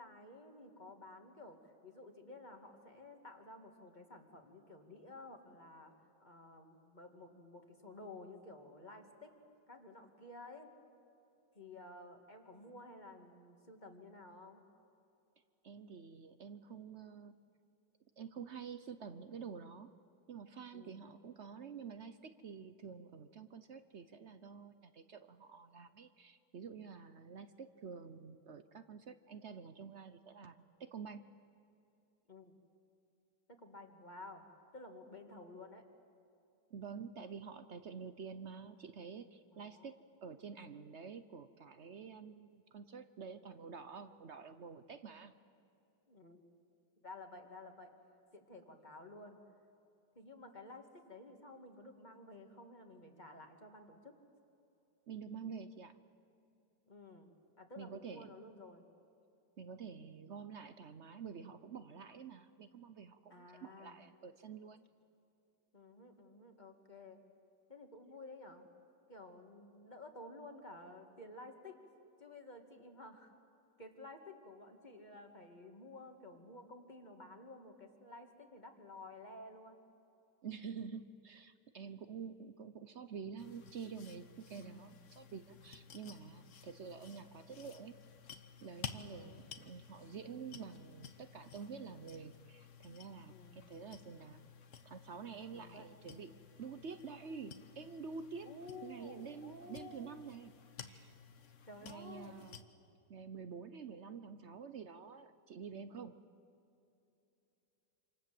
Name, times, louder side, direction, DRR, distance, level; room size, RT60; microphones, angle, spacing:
voice 1, 0.0-5.9 6.2-9.3 9.7-10.7 11.5-14.6 20.7-21.1 32.3-32.5 33.5-34.5 34.7-35.8 39.5-39.9 45.1-45.2 46.1-46.4 47.0-47.9 48.3-49.4 50.2-54.2 56.9-57.3 57.6-58.9 63.3-64.1 65.7-67.2 67.7-68.7 69.1-71.8 72.2-73.3 73.8-79.8 89.0-89.5 93.3-93.5 95.5-95.9 98.4-100.2 101.7-102.4, left 2 dB, 25° left, 4 dB, 2.1 m, -53 dB
voice 2, 15.6-17.4 18.2-19.9 20.3-31.2 36.7-39.9 40.2-45.3 55.1-55.9 57.8-58.3 59.6-64.9 80.4-87.9 88.3-94.4 94.8-98.5 98.8-100.5 100.8-101.1 101.8-102.6 103.1-106.1, right 6 dB, 55° right, 11 dB, 0.8 m, -48 dB
sound 1, 83.4-102.6, left 6 dB, 50° left, 1.3 m, -54 dB
27.5 x 26.5 x 7.7 m, 2.8 s
omnidirectional pair, 2.0 m